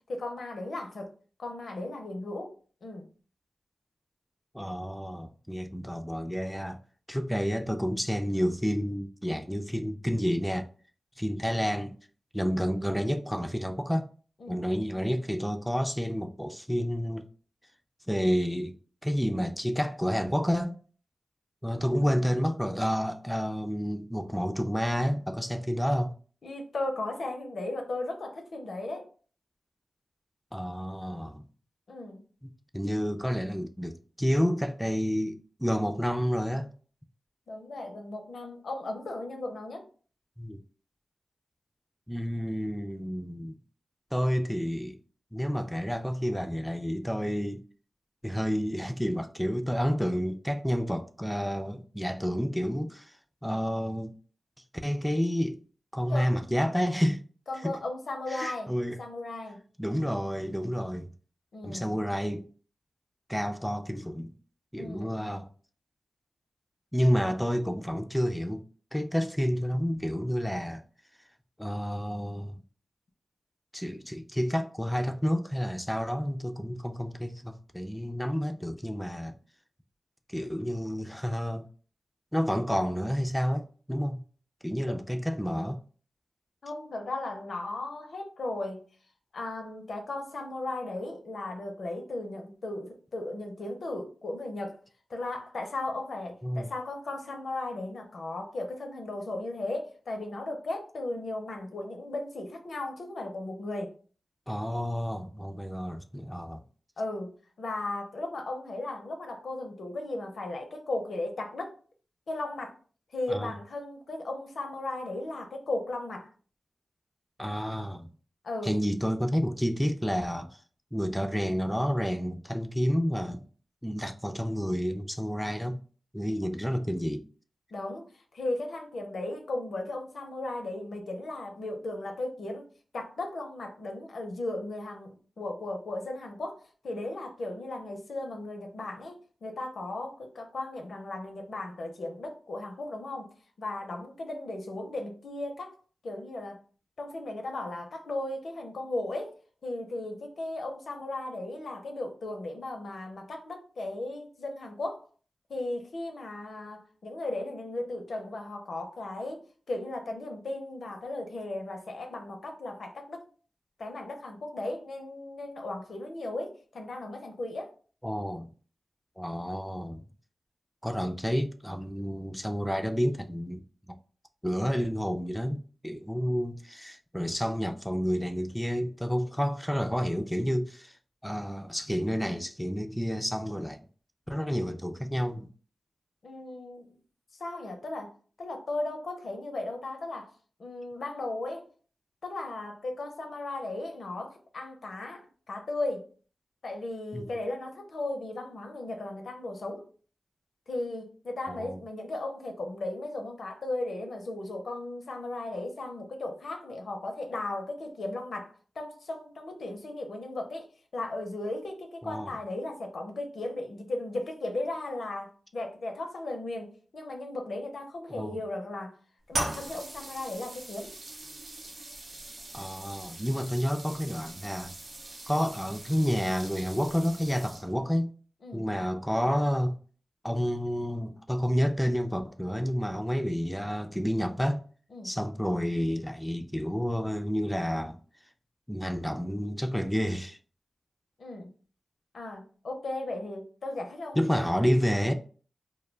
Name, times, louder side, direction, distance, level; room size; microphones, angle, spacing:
voice 1, 0.1-1.1 1.4-2.5 2.8-3.1 14.4-14.6 26.4-29.1 31.9-32.2 37.5-39.9 56.1-56.4 57.5-58.7 59.0-59.6 61.5-62.0 64.7-65.4 84.9-85.0 86.6-88.9 89.3-94.8 95.1-103.9 107.0-111.8 112.3-112.8 113.1-116.3 118.4-118.7 127.7-132.6 132.9-143.3 143.6-145.8 146.0-146.6 147.0-149.3 149.6-155.1 155.5-163.2 163.8-167.7 171.0-171.1 186.2-187.0 187.4-190.3 190.6-191.7 192.2-196.1 196.6-199.8 200.7-210.7 210.9-218.9 219.3-220.9 228.4-228.7 234.9-235.1 241.2-241.5 242.1-244.2, left 2 dB, 80° left, 0.5 m, -36 dB
voice 2, 4.5-6.8 7.1-10.7 11.2-12.0 12.3-14.1 14.5-17.2 18.1-18.7 19.0-20.8 21.6-26.2 30.5-31.4 32.4-36.7 40.4-40.6 42.1-43.6 44.1-45.0 45.3-47.6 48.2-53.1 53.4-54.1 54.8-55.6 55.9-57.2 57.6-57.7 58.3-59.0 59.8-61.1 61.6-62.4 63.3-64.3 64.7-65.5 66.9-68.6 68.9-70.8 71.6-72.6 73.7-79.4 80.3-81.6 82.3-84.2 84.6-85.8 96.4-96.7 104.5-106.6 113.3-113.5 117.4-118.1 118.6-120.6 120.9-123.5 123.8-125.8 126.1-127.2 168.0-168.5 169.2-170.0 170.8-174.0 174.4-180.9 181.2-183.9 184.3-185.5 197.1-197.2 201.5-201.8 212.0-212.3 218.1-218.4 222.5-224.8 225.3-228.1 228.5-229.8 230.2-234.6 235.0-238.0 238.7-240.4 244.2-245.1, equal, 5° left, 0.3 m, -30 dB
sound 1, 219.3-227.9, right 2 dB, 70° right, 0.5 m, -41 dB
2.2 x 2.1 x 3.1 m
cardioid pair, 45°, 0 cm